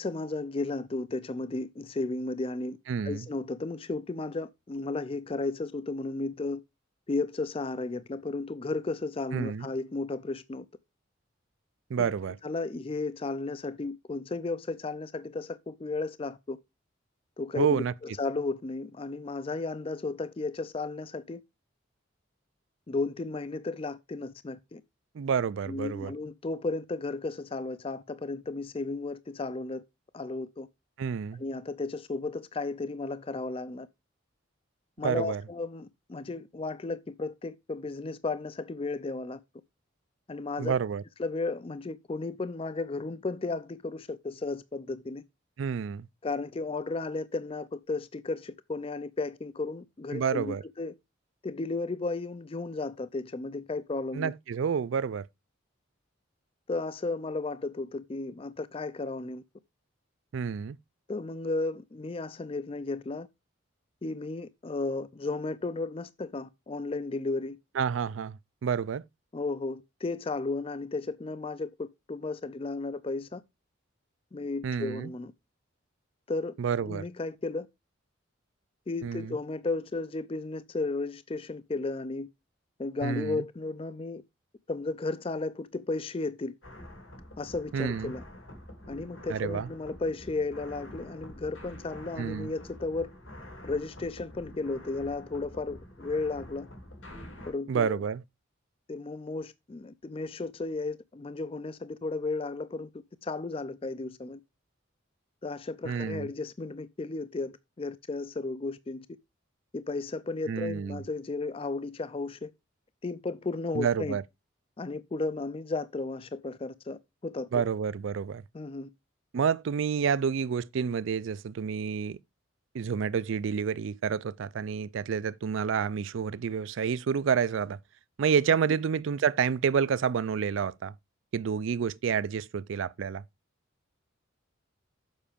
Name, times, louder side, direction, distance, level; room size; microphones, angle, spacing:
voice 1, 0.0-2.8 3.0-6.6 7.1-10.7 12.0-12.1 12.4-16.6 17.4-21.4 22.9-24.8 25.7-29.8 30.1-30.7 31.4-33.9 35.0-39.4 40.3-40.8 41.2-45.2 46.2-50.9 51.4-54.3 56.7-59.4 61.1-63.3 64.0-67.6 69.3-73.4 74.3-75.3 76.3-76.5 76.8-77.7 78.9-82.3 82.8-84.2 84.7-86.5 87.4-88.2 88.9-93.1 93.6-96.7 97.5-98.0 98.9-102.9 103.2-104.4 105.4-109.1 109.7-112.5 113.0-114.2 114.8-117.6 118.5-118.9, left 3 dB, 25° left, 0.4 m, -34 dB
voice 2, 2.9-3.3 9.3-9.7 11.9-12.4 17.6-17.9 25.1-26.1 31.0-31.4 35.0-35.4 40.6-41.0 45.6-46.1 50.1-50.6 54.1-55.3 60.3-60.8 67.8-69.0 74.6-75.1 76.6-77.0 79.0-79.4 83.0-83.4 87.7-88.1 89.3-89.7 92.2-92.5 97.7-98.2 105.8-106.3 110.5-111.0 113.7-114.2 117.5-118.4 119.3-122.2 122.7-127.8 128.2-130.9 131.3-133.2, right 6 dB, 70° right, 0.4 m, -29 dB
sound 1, 86.6-97.5, left 1 dB, 70° left, 2.7 m, -47 dB
7.3 x 5.6 x 5.0 m
head